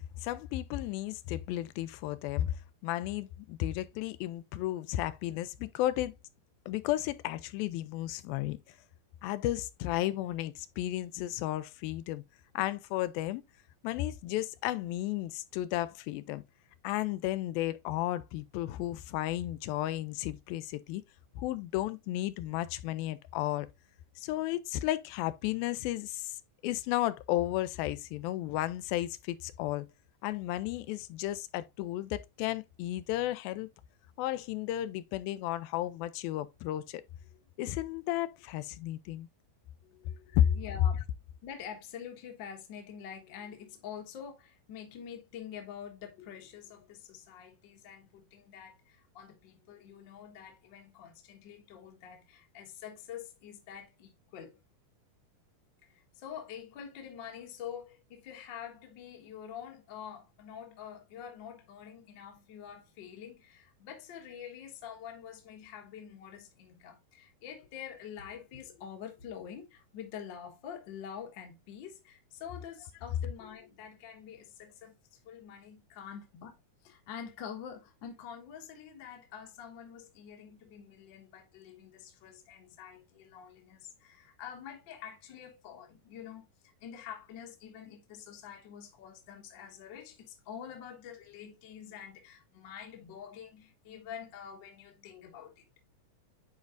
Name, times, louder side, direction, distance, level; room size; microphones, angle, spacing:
voice 1, 0.2-2.6 2.8-6.1 6.7-8.6 9.2-12.2 12.6-13.4 13.8-16.4 16.8-21.0 21.4-23.7 24.2-26.3 26.6-29.9 30.2-33.7 34.2-37.0 37.6-39.3 40.3-40.6, left 14 dB, 85° left, 2.4 m, -33 dB
voice 2, 39.8-41.0 41.4-54.6 55.8-76.6 76.8-86.5 86.8-95.7, left 8 dB, 55° left, 1.3 m, -46 dB
9.6 x 4.6 x 2.5 m
omnidirectional pair, 4.2 m